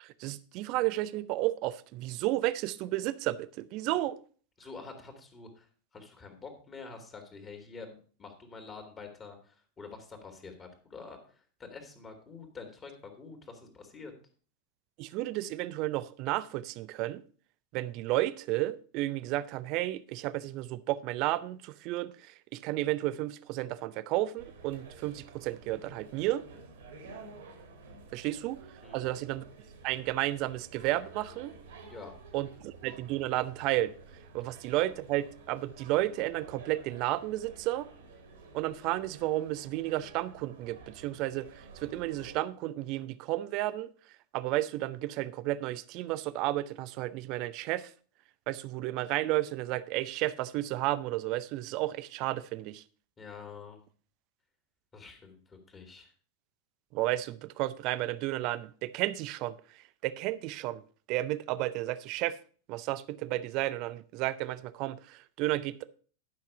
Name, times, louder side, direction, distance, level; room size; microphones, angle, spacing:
voice 1, 0.0-4.2 15.0-17.2 17.7-22.1 22.5-26.4 28.1-28.6 28.9-29.4 29.8-31.5 32.3-33.9 34.3-37.9 38.5-41.5 41.8-43.9 44.3-47.9 48.5-52.8 56.9-59.5 60.0-60.8 61.1-62.3 62.7-65.8, right 16 dB, 45° right, 0.5 m, -32 dB
voice 2, 4.6-5.7 5.9-14.1 28.8-29.2 31.9-32.1 53.2-53.8 54.9-56.1, left 4 dB, 25° left, 2.4 m, -47 dB
sound 1, 24.4-42.4, right 3 dB, 65° right, 2.1 m, -51 dB
10.5 x 6.0 x 4.8 m
figure-of-eight pair, 85°, 0 cm